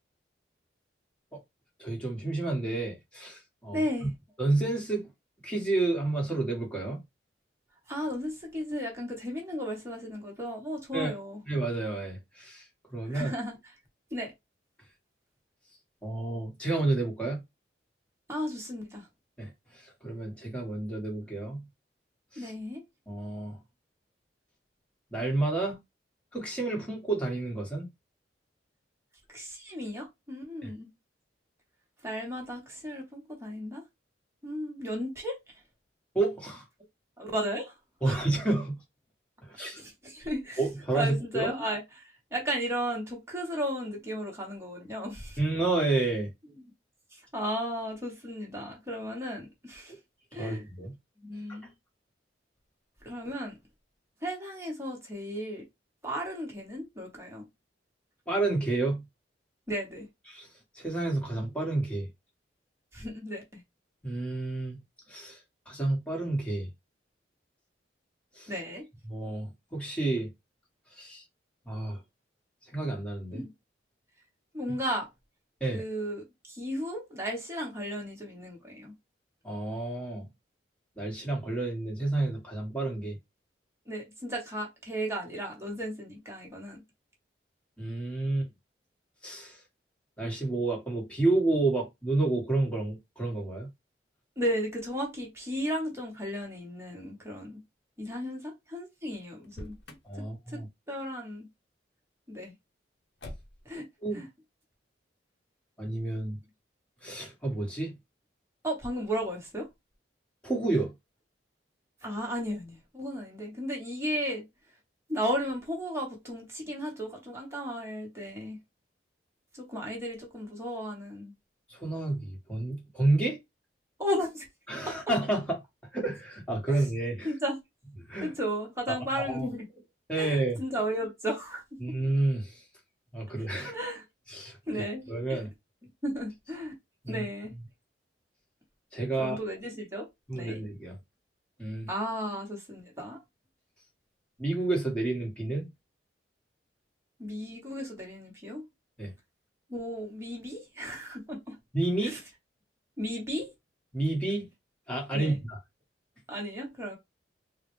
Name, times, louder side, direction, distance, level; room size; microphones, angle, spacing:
voice 1, 1.8-3.8 4.4-5.1 5.4-7.0 10.9-11.1 11.5-12.6 12.9-13.3 16.0-17.4 19.4-19.5 20.0-21.6 22.3-22.5 23.1-23.6 25.1-25.8 26.3-27.9 30.6-30.7 36.1-36.6 38.0-38.8 39.4-39.8 40.6-41.5 45.4-46.3 50.3-50.9 51.5-51.6 58.3-59.0 60.3-60.5 60.7-62.1 64.0-64.8 65.1-65.4 65.7-66.7 68.4-68.5 69.1-70.3 71.0-71.2 71.7-72.0 72.7-73.4 75.6-75.8 79.4-80.3 81.0-83.2 87.8-88.5 89.2-89.6 90.2-93.7 100.0-100.7 104.0-104.2 105.8-106.4 107.0-107.9 110.4-110.9 121.7-123.4 124.7-125.6 125.9-127.3 128.1-128.3 128.9-129.0 129.3-129.4 130.1-130.6 131.8-132.6 133.1-133.7 134.3-134.6 135.1-135.5 137.0-137.2 138.9-139.4 140.3-141.0 141.6-141.9 144.4-145.7 149.0-149.1 151.7-152.2 153.9-154.5 154.9-155.6, right 2 dB, 5° left, 1.2 m, -30 dB
voice 2, 3.7-4.1 7.9-11.4 13.0-13.5 14.1-14.3 18.3-19.1 22.4-22.8 29.3-30.9 32.0-33.8 34.4-35.6 37.2-37.7 38.0-38.2 39.8-40.6 40.9-45.4 47.1-49.9 50.3-50.7 51.2-51.7 53.0-53.6 54.2-55.6 56.0-57.5 59.7-60.1 62.9-63.6 68.5-68.9 73.3-73.5 74.5-75.1 75.7-78.9 83.9-86.8 94.4-97.6 98.0-99.8 100.2-101.5 102.3-102.5 103.6-103.9 104.1-104.3 108.6-109.7 112.0-114.4 115.1-118.6 119.5-121.3 124.0-124.5 124.9-125.0 126.7-126.9 127.2-127.6 128.2-129.6 130.1-131.6 133.5-134.0 134.7-135.4 136.0-136.7 137.1-137.5 139.2-140.0 140.3-140.6 141.9-143.2 147.2-148.6 149.7-151.6 152.0-152.2 153.0-153.5 155.1-155.4 156.3-157.0, equal, 15° right, 1.1 m, -35 dB
Motor vehicle (road), 99.4-100.1 103.2-103.8, left 1 dB, 65° left, 0.8 m, -44 dB
3.8 x 2.1 x 3.1 m
head